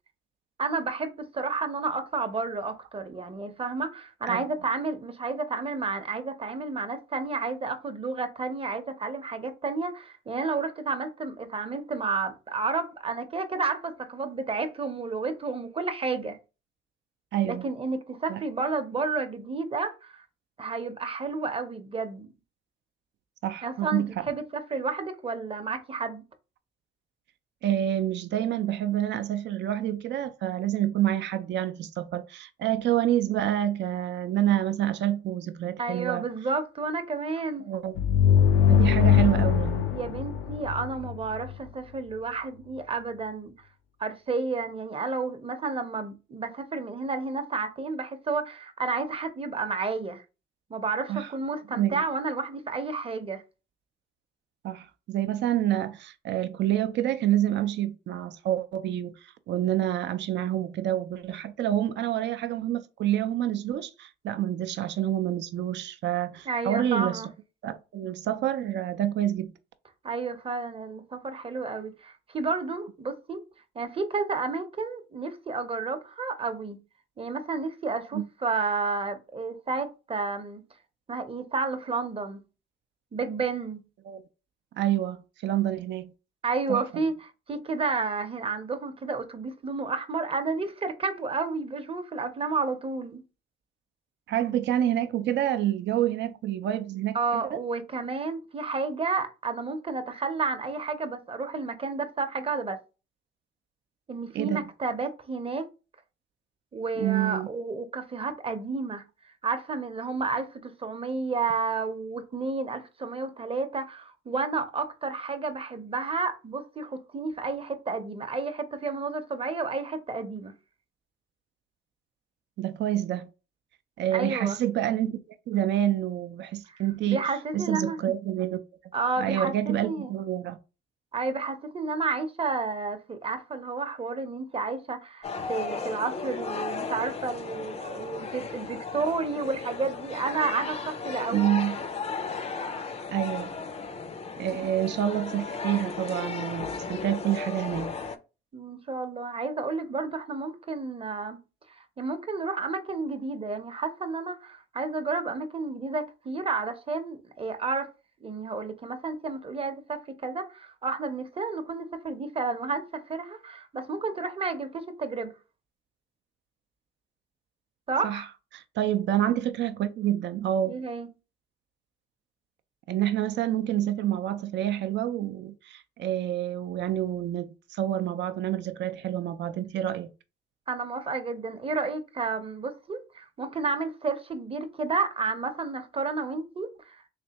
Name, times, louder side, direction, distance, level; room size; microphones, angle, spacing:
voice 1, 0.6-16.4 17.4-20.2 20.6-22.3 23.6-26.2 35.8-37.7 39.9-43.5 44.0-50.2 50.7-53.4 66.5-67.3 70.0-73.4 73.7-76.8 77.2-80.6 81.1-82.4 83.1-83.8 86.4-93.2 97.1-102.8 104.1-105.7 106.7-109.0 109.4-120.5 124.1-124.6 126.7-128.0 128.9-129.5 129.8-130.1 131.1-141.5 144.5-144.7 148.5-151.4 151.7-157.9 158.2-165.3 167.9-168.3 170.6-171.1 180.7-187.0, right 4 dB, 30° right, 0.7 m, -31 dB
voice 2, 17.3-17.6 18.3-18.4 23.4-24.3 27.6-36.2 37.7-37.9 38.7-39.9 51.1-51.3 51.8-52.0 54.6-67.2 67.6-69.5 78.1-78.3 84.1-84.2 84.8-86.1 86.7-86.8 94.3-97.6 104.3-104.6 107.0-107.5 122.6-123.3 124.0-127.2 127.5-128.6 129.2-130.6 141.3-141.8 143.1-143.5 144.4-147.9 168.0-168.2 168.5-170.7 172.9-180.1, right 12 dB, 65° right, 0.5 m, -28 dB
sound 1, 37.9-41.5, left 9 dB, 85° left, 0.5 m, -22 dB
sound 2, 135.2-148.2, left 4 dB, 30° left, 0.5 m, -35 dB
3.3 x 3.2 x 2.9 m
cardioid pair, 90°, 20 cm